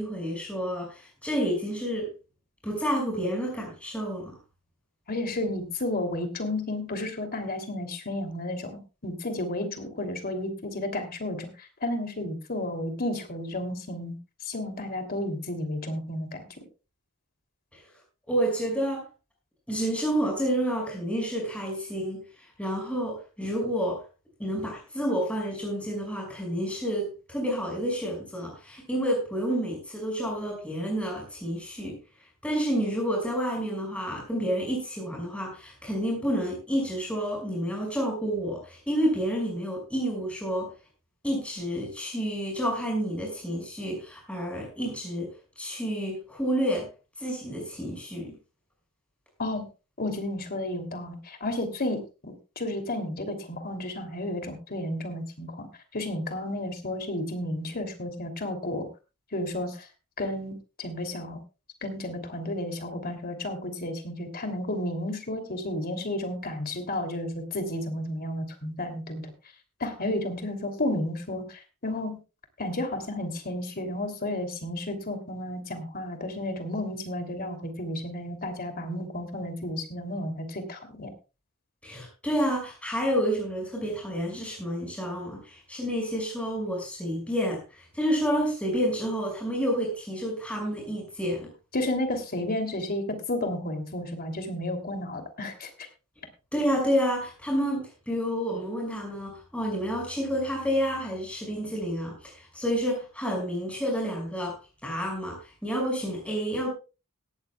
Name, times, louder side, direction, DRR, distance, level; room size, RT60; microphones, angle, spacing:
voice 1, 0.0-2.1 2.6-4.3 18.3-19.0 19.7-22.2 22.6-24.0 24.4-32.0 32.4-40.7 41.2-45.3 45.6-46.9 47.2-48.3 81.8-91.5 96.5-104.6 104.8-106.7, equal, 5° left, -1 dB, 5.6 m, -29 dB
voice 2, 5.1-14.2 14.4-16.5 49.4-49.7 50.0-55.7 55.9-58.9 59.3-59.8 60.2-61.4 61.8-69.3 69.8-72.2 72.6-81.1 91.7-95.7, left 1 dB, 45° left, 6 dB, 2.9 m, -32 dB
17.5 x 13.0 x 2.3 m, 0.32 s
head